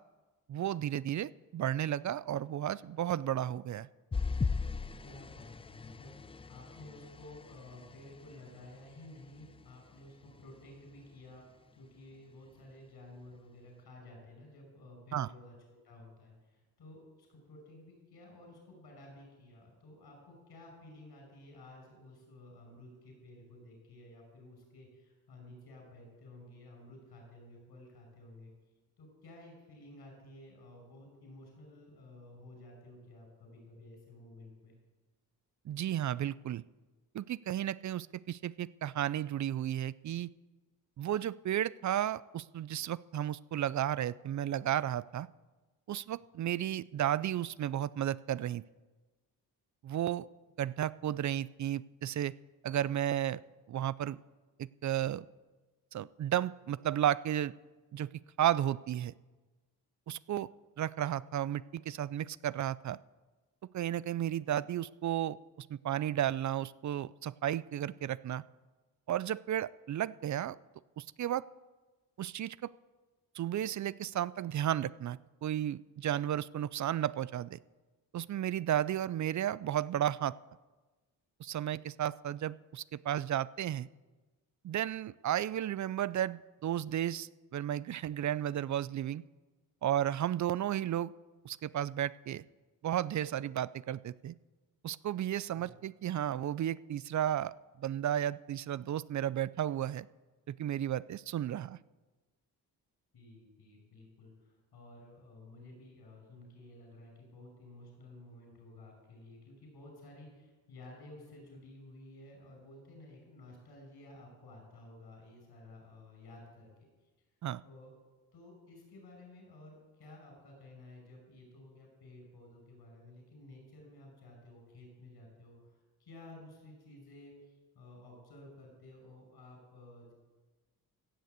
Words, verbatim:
वो धीरे-धीरे बढ़ने लगा और वो आज बहुत बड़ा हो गया है। ओके, आपने उसको अ, पेड़ को लगाया ही नहीं, आपने उसको प्रोटेक्ट भी किया क्योंकि बहुत सारे जानवर वगैरह खा जाते हैं ना जब अ, पेड़ हाँ, थोड़ा छोटा होता है। तो उसको प्रोटेक्ट भी किया और उसको बड़ा भी किया। तो आपको क्या फीलिंग आती है आज उस अ, अमरूद के पेड़ को देख के या फिर उसके अ, नीचे आप बैठते होंगे, अमरूद खाते होंगे, फल खाते होंगे। तो क्या एक फीलिंग आती है अ, बहुत इमोशनल अ, हो जाते हो क्या आप कभी-कभी ऐसे मोमेंट में? जी हाँ, बिल्कुल। क्योंकि कहीं न कहीं उसके पीछे भी एक कहानी जुड़ी हुई है कि वो जो पेड़ था उस जिस वक़्त हम उसको लगा रहे थे, मैं लगा रहा था, उस वक़्त मेरी दादी उसमें बहुत मदद कर रही थीं। वो गड्ढा खोद रही थीं, जैसे अगर मैं वहाँ पर एक स डंप मतलब लाके जो कि खाद होती है, उसको रख रहा था, मिट्टी के साथ मिक्स कर रहा था। तो कहीं न कहीं मेरी दादी उसको उसमें पानी डालना, उसको सफाई करके रखना और जब पेड़ लग गया, तो उसके बाद उस चीज़ का सुबह से लेके शाम तक ध्यान रखना, कोई जानवर उसको नुकसान ना पहुँचा दे। तो उसमें मेरी दादी और मेरा बहुत बड़ा हाथ था। तो समय के साथ-साथ जब उसके पास जाते हैं, then I will remember that those days when my ग्रैं grandmother was living और हम दोनों ही लोग उसके पास बैठ के बहुत ढेर सारी बातें करते थे। उसको भी ये समझ के कि हाँ, वो भी एक तीसरा बंदा या तीसरा दोस्त मेरा बैठा हुआ है, जो कि मेरी बातें सुन रहा है। जी, जी, बिल्कुल। और अ, मुझे भी अ, सुन के ये लग रहा है कि बहुत इमोशनल मोमेंट होगा आपके लिए क्योंकि बहुत सारी यादें उससे जुड़ी हुई है और बोलते हैं ना एक नॉस्टैल्जिया आपको आता होगा ये सारा अ, याद करके। हाँ, अ, तो इसके बारे में और क्या आपका कहना है जब ये तो हो गया पेड़ पौधों के बारे में लेकिन नेचर में आप जाते हो खेत में जाते हो क्या दूसरी चीज़ें ऑब्जर्व करते हो आप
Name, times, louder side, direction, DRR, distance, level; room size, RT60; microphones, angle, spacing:
voice 1, 0.5-3.9 15.1-15.3 35.7-36.6 37.1-40.3 41.0-45.3 45.9-48.6 49.8-50.3 50.6-52.3 52.6-53.4 53.7-54.2 54.6-55.2 55.9-57.5 57.9-58.1 58.4-59.1 60.1-60.5 60.8-63.0 63.7-68.4 69.1-70.6 71.0-71.4 72.2-72.7 73.3-77.6 78.1-80.3 81.4-83.9 84.6-89.2 89.8-91.1 91.4-92.4 92.8-94.3 94.8-100.1 100.5-101.8 117.4-117.6, right 11 dB, 50° right, 20 dB, 0.4 m, -33 dB
sound 1, 4.1-8.8 9.4-9.6 10.0-10.1, left 4 dB, 15° left, 0.3 m, -38 dB
voice 2, 5.0-11.4 11.7-28.5 29.0-34.8 95.5-95.7 103.1-116.7 117.6-117.9 118.3-130.1, left 2 dB, 70° left, 2 dB, 5.7 m, -53 dB
15.5 x 6.6 x 8.1 m, 1.2 s
cardioid pair, 65°, 40 cm